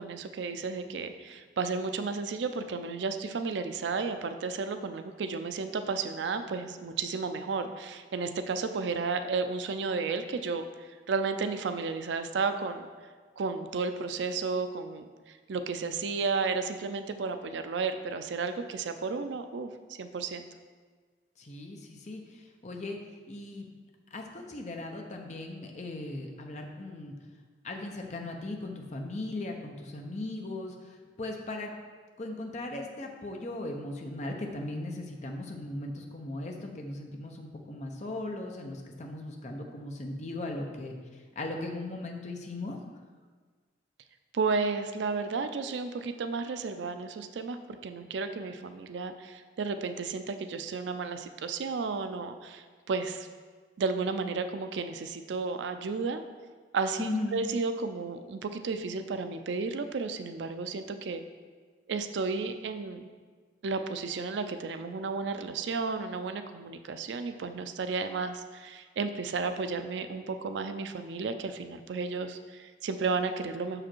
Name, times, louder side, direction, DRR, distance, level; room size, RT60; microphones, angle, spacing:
voice 1, 0.0-12.9 13.4-19.7 20.0-20.5 44.3-47.6 47.8-53.3 53.8-56.2 56.7-61.2 61.9-63.0 63.6-73.8, right 4 dB, 75° right, 9 dB, 0.4 m, -33 dB
voice 2, 21.4-23.0 23.3-23.7 24.1-27.1 27.6-31.7 32.2-42.8 57.0-57.4, left 2 dB, 40° left, 2 dB, 0.7 m, -38 dB
6.3 x 4.9 x 4.5 m, 1.5 s
head